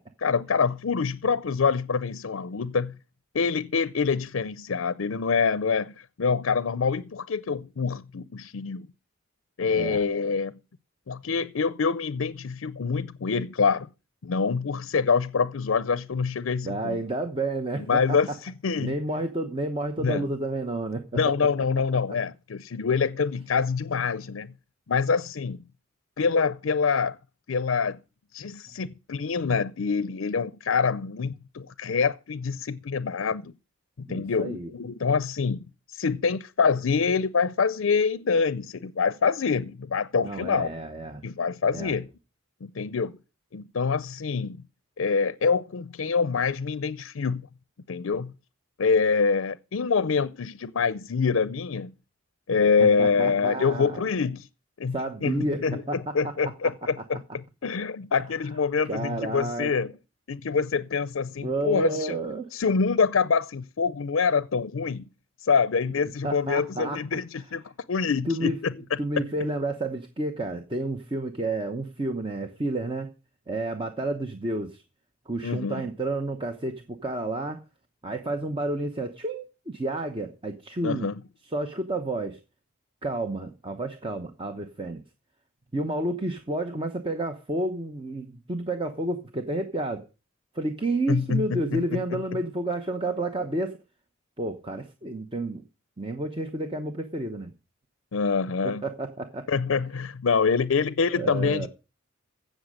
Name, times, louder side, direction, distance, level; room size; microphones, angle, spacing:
voice 1, 0.2-3.0 3.3-8.9 9.6-10.6 11.1-13.9 14.2-17.0 17.8-18.9 20.0-20.2 21.2-24.5 24.9-25.6 26.2-27.2 27.5-28.0 28.3-33.5 34.0-40.7 41.2-42.1 42.6-43.1 43.5-44.6 45.0-47.5 47.9-48.3 48.8-51.9 52.5-54.5 54.8-59.9 60.3-62.2 62.5-65.0 65.4-67.6 67.9-68.7 75.4-75.8 80.8-81.2 91.1-92.2 98.1-98.8 99.5-101.7, left 5 dB, 70° left, 0.5 m, -26 dB
voice 2, 16.6-18.2 18.8-21.5 34.1-34.7 40.2-41.2 41.7-42.0 52.8-54.0 54.9-56.1 58.8-59.7 61.4-62.5 66.2-67.0 68.3-68.6 69.0-73.1 73.5-74.8 75.3-77.6 78.0-81.1 81.5-82.4 83.0-85.0 85.7-90.0 90.5-93.8 94.4-95.6 96.0-97.5 98.6-99.5 101.1-101.7, right 2 dB, 25° right, 0.9 m, -30 dB
16.0 x 6.4 x 6.4 m
head